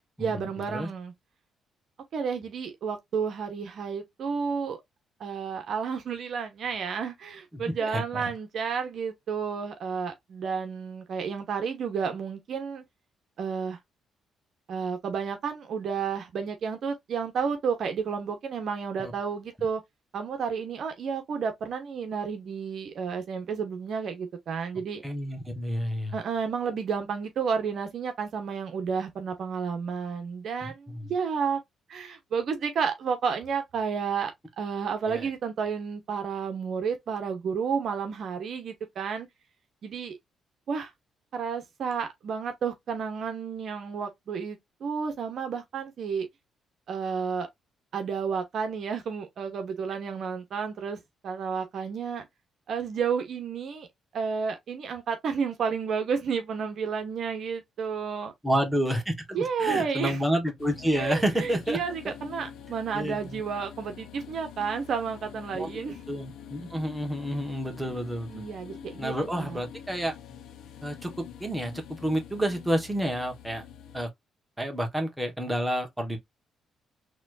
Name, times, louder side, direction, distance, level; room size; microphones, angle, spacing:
voice 1, 0.2-1.1 2.1-4.8 5.2-12.8 13.4-13.8 14.7-19.8 20.1-25.0 26.1-31.6 31.9-34.3 34.6-39.3 39.8-40.1 40.7-40.9 41.3-46.3 46.9-47.5 47.9-52.3 52.7-53.9 54.1-58.3 59.3-60.2 61.0-66.0 68.3-69.6, right 6 dB, 60° right, 1.1 m, -31 dB
voice 2, 7.7-8.2 19.0-19.1 25.0-26.2 30.6-31.1 35.1-35.3 58.4-61.8 62.9-63.4 65.5-65.7 66.1-68.3 69.0-70.1 70.8-73.6 73.9-74.1 74.6-76.2, equal, 5° right, 1.5 m, -29 dB
sound 1, 60.6-74.0, left 9 dB, 80° left, 0.8 m, -46 dB
4.1 x 3.2 x 2.6 m
cardioid pair, 90°, 0 cm